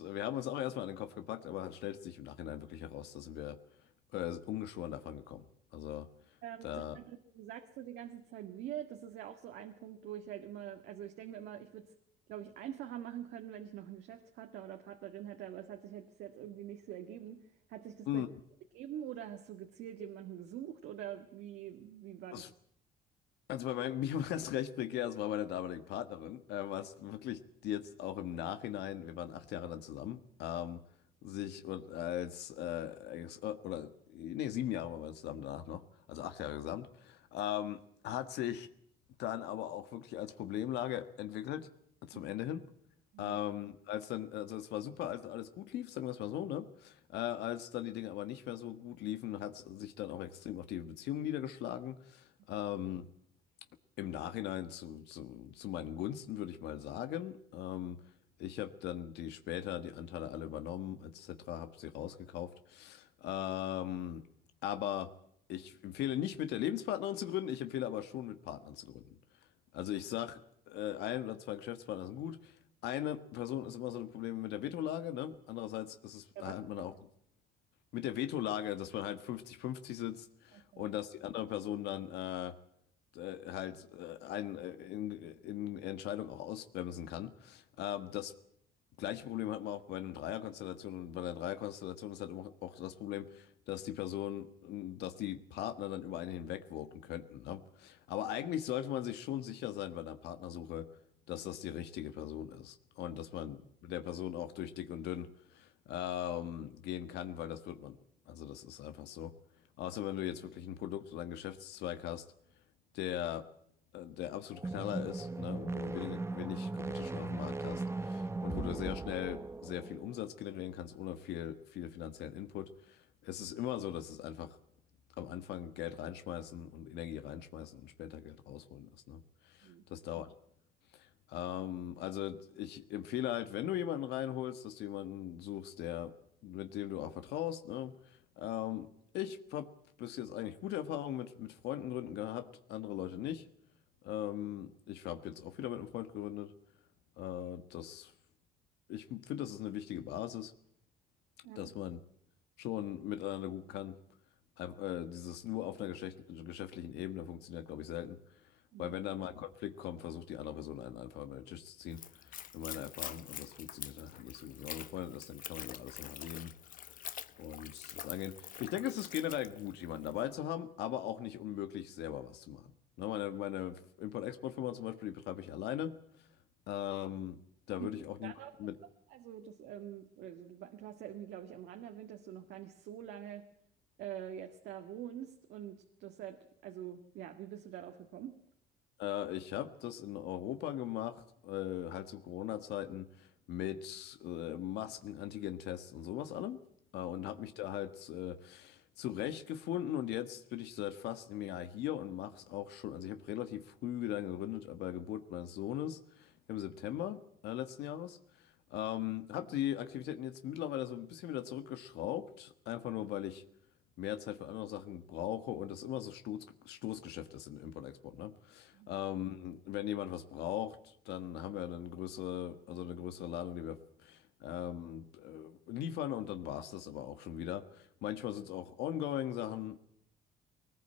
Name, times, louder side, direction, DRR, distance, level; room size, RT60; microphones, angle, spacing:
voice 1, 0.0-3.5 4.1-5.4 5.7-6.1 6.6-7.0 18.1-18.3 22.3-22.5 23.5-30.8 31.2-35.8 36.1-36.9 37.3-38.7 39.2-41.7 42.1-42.6 43.2-46.7 47.1-51.9 52.5-53.1 54.0-58.0 58.4-62.5 62.7-64.2 64.6-65.1 65.5-69.0 69.7-70.4 70.7-72.4 72.8-76.9 77.9-80.2 80.8-82.5 83.1-88.3 89.0-93.3 93.7-100.9 101.3-103.6 103.9-105.3 105.9-107.9 108.3-109.3 109.8-112.2 112.9-113.4 113.9-117.8 118.4-122.7 123.2-124.5 125.2-129.2 129.9-130.3 131.3-136.1 136.4-137.9 138.4-138.9 139.1-139.7 140.0-142.4 142.7-143.4 144.0-146.5 147.2-148.1 148.9-150.5 151.6-152.0 152.6-153.9 154.6-158.2 158.8-162.0 162.5-166.5 167.4-168.3 168.6-172.6 173.0-176.0 176.7-177.4 177.7-178.3 178.6-178.8 189.0-191.1 191.4-193.1 193.5-196.6 196.9-198.7 199.0-206.0 206.5-208.2 208.7-213.4 214.0-220.7 221.1-223.7 224.4-227.6 228.0-229.8, left 12 dB, 80° left, 10 dB, 1.5 m, -39 dB
voice 2, 6.4-11.9 12.3-18.3 18.7-22.5 42.1-42.2 43.1-43.4 76.4-76.5 80.5-80.9 103.0-103.2 129.6-129.8 151.4-151.7 158.7-158.9 177.8-177.9 178.2-178.5 179.1-183.5 184.0-188.4 197.0-197.1 218.7-218.9, right 11 dB, 80° right, 5 dB, 1.8 m, -45 dB
sound 1, 114.5-120.2, right 3 dB, 15° right, 1.0 m, -38 dB
Splash splatter / Trickle dribble, 161.9-170.2, left 11 dB, 55° left, 0.9 m, -46 dB
21.0 x 19.5 x 8.8 m, 0.69 s
cardioid pair, 110°, 17 cm